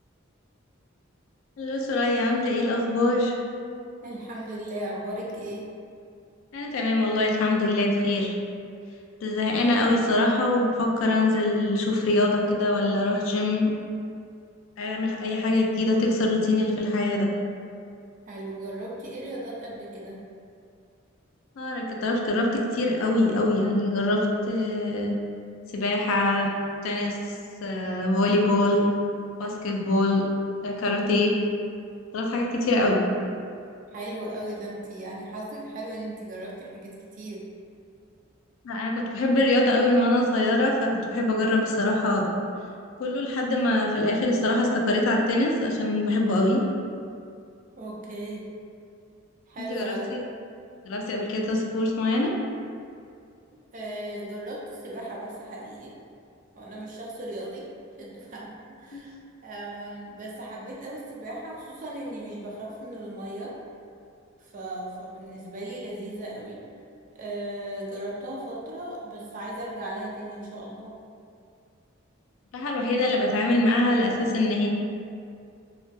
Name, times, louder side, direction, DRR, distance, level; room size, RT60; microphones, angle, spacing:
voice 1, 1.6-3.4 6.5-8.4 9.2-13.7 14.8-17.3 21.6-22.5 22.7-25.2 25.7-26.5 26.8-27.2 27.6-28.9 29.4-30.3 30.6-31.3 32.1-33.0 38.6-42.3 43.0-46.6 49.7-50.2 50.8-52.4 58.9-59.0 72.5-74.7, left 2 dB, 75° left, 0 dB, 0.3 m, -24 dB
voice 2, 4.0-5.7 18.3-20.2 33.9-37.4 47.8-48.5 49.5-50.1 53.7-55.9 56.6-57.7 58.0-59.1 59.4-63.5 64.4-66.6 67.1-70.9, right 1 dB, 40° right, -4 dB, 0.4 m, -36 dB
2.2 x 2.2 x 2.6 m, 2.4 s
head